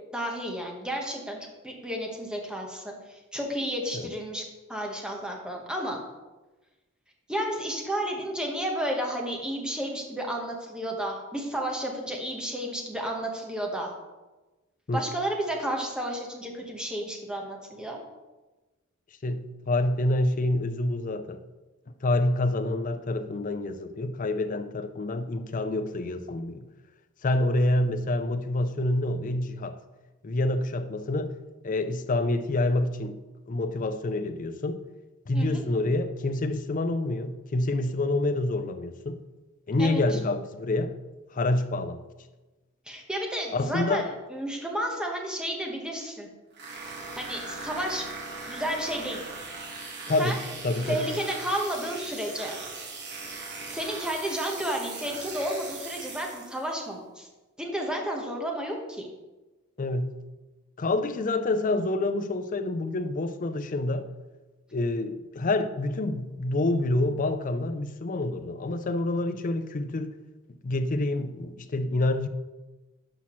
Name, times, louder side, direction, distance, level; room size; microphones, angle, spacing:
voice 1, 0.1-6.0 7.3-13.9 14.9-18.0 35.3-35.6 39.8-40.2 42.9-44.0 44.3-46.3 47.1-48.1 48.5-49.3 50.2-50.3 50.9-52.6 53.7-57.3 57.6-59.0, right 1 dB, 5° right, 1.1 m, -32 dB
voice 2, 19.2-21.4 22.0-26.6 27.2-29.8 30.2-31.3 31.6-33.2 33.5-34.8 35.3-39.2 39.7-41.0 41.3-42.0 43.5-44.1 50.1-51.2 59.8-60.2 60.8-64.1 64.7-70.1 70.6-72.3, left 2 dB, 35° left, 0.5 m, -27 dB
sound 1, 46.5-56.7, right 3 dB, 50° right, 1.5 m, -39 dB
11.5 x 5.8 x 3.1 m
head